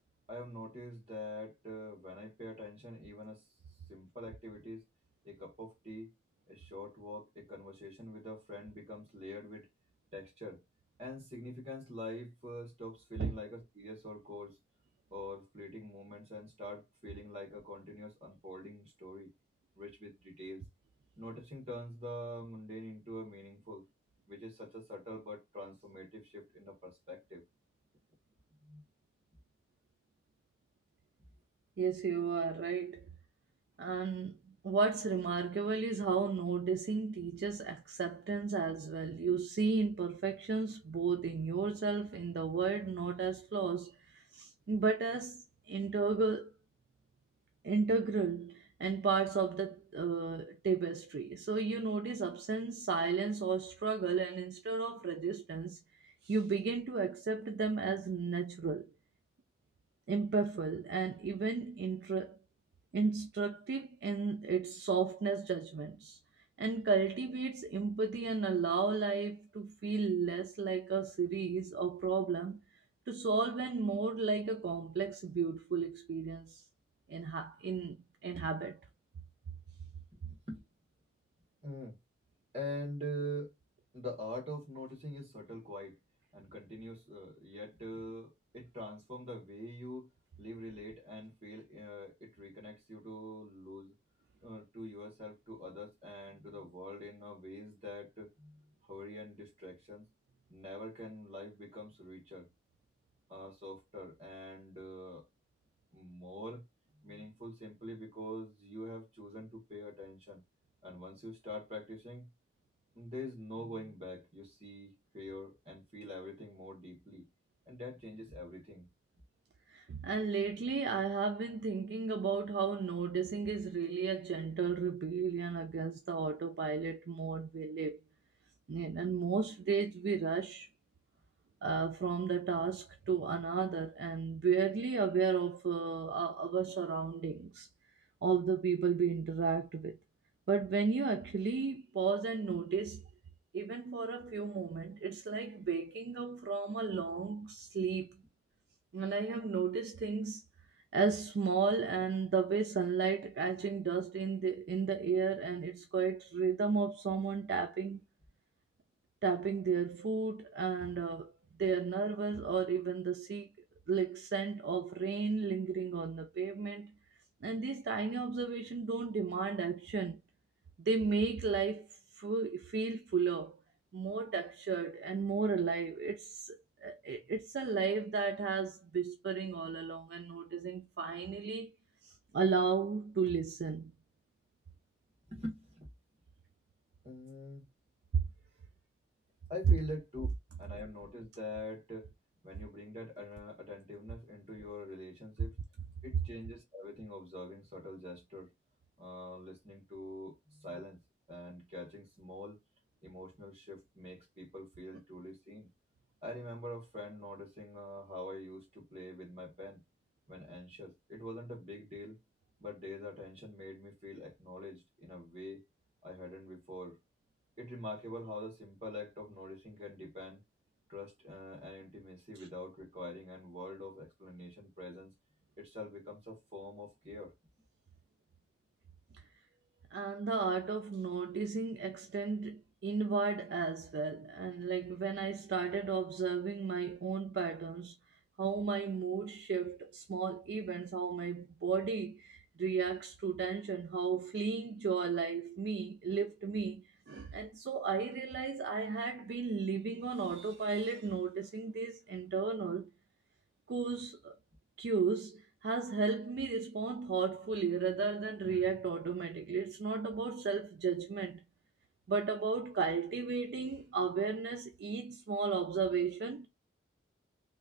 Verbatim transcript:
I have noticed that uh, when I pay attention, even a simple activities, a cup of tea, a short walk, a conversation with a friend becomes layered with texture and significance. Life uh, stops feeling like a serious or course or fleeting moments and start feeling like a continuous unfolding story, rich with details. Noticing turns the mundane into a meaningful, which is such a subtle but transformative shift in the perspective. Yes, you are right. And what's remarkable is how noticing teaches acceptance as well. You see imperfections both in yourself, in the world, not as flaws, but as integral integral and parts of the uh, tapestry. So you notice absence, silence, or struggle, and instead of resistance, you begin to accept them as natural, imperfect, and even intra- instructive in its softness judgments. And cultivates empathy and allow life to feel less like a series of problem to solve and more like a complex, beautiful experience in ha- in inhabit. Mm. And uh, the art of noticing is subtle, quiet, and continuous, uh, yet uh, it transforms the way you live, relate, and feel. Uh, it reconnects you to lose uh, to yourself, to others, and to the world in a ways that hurry and distractions never can. Life becomes richer, uh, softer, and uh, more meaningful simply because you have chosen to pay attention. And once you start practicing, there's no going back. You see, hear, and feel everything more deeply, and that changes everything. And lately, I have been thinking about how noticing is really a gentle rebellion against the autopilot mode we live in. And most days we rush uh, from the task to another and barely aware of uh, our our surroundings, of the people we interact with. But when you actually pause and notice, even for a few moments, it's like waking up from a long sleep. And I have noticed things as small and the way sunlight catching dust in the in the air and its quiet rhythm of someone tapping tapping their foot and uh, their nervous or even the sea, like scent of rain lingering on the pavement. And these tiny observations don't demand action, they make life fu- feel fuller, more textured, and more alive. It's it's a life that has whispering all along, and noticing finally allow to listen. Mm, I feel that too, and I have noticed that uh, when you bring that uh, attentiveness into your relationships, it changes everything. Observing subtle gestures, uh, listening to silence, and catching small emotional shift makes people feel truly seen. I remember a friend noticing uh, how I used to play with my pen when anxious. It wasn't a big deal, but their attention made me feel acknowledged in a way I hadn't before. It's remarkable how the simple act of noticing can deepen trust uh, and intimacy without requiring a world of explanation. Presence itself becomes a form of care. And the art of noticing extend inward as well. And like when I started observing my own patterns, how my mood shift, small events, how my body reacts to tension, how fleeing joy life me lift me. And so I realized I had been living on autopilot. Noticing these internal cues, cues has helped me respond thoughtfully rather than react automatically. It's not about self judgment, but about cultivating awareness. Each small observation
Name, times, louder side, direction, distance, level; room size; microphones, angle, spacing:
voice 1, 0.3-3.4 3.9-4.8 5.2-6.1 6.5-9.7 10.1-10.6 11.0-14.6 15.1-19.3 19.8-20.6 21.2-23.8 24.3-27.4 28.7-28.8 80.2-80.6 81.6-82.0 82.5-83.5 83.9-86.0 86.3-90.1 90.4-93.9 94.4-98.6 98.9-100.1 100.5-102.5 103.3-105.2 105.9-106.6 107.0-110.4 110.8-112.3 112.9-117.3 117.7-118.9 185.3-185.9 187.0-187.7 189.5-190.3 190.6-192.1 192.4-195.5 196.0-198.5 199.0-201.0 201.3-202.6 203.0-205.7 206.2-209.8 210.3-212.2 212.6-215.6 216.0-217.0 217.6-220.4 220.9-225.1 225.6-227.3, left 1 dB, 35° right, 1.3 m, -45 dB
voice 2, 31.8-33.1 33.8-45.4 45.7-46.5 47.6-55.8 56.0-58.9 60.1-62.4 62.9-66.2 66.6-72.6 73.1-76.6 77.1-78.0 78.2-78.8 119.7-128.0 128.7-130.7 131.6-137.7 138.2-140.0 140.5-143.0 143.5-148.2 148.9-150.4 150.9-158.0 159.2-161.3 161.6-163.5 163.9-166.9 167.4-170.2 170.8-171.9 172.2-173.6 173.9-181.7 182.0-183.9 188.1-188.2 229.9-237.9 238.4-252.9 253.7-254.3 254.8-261.4 262.1-266.5, right 5 dB, 65° right, 0.3 m, -34 dB
3.1 x 2.4 x 2.4 m
head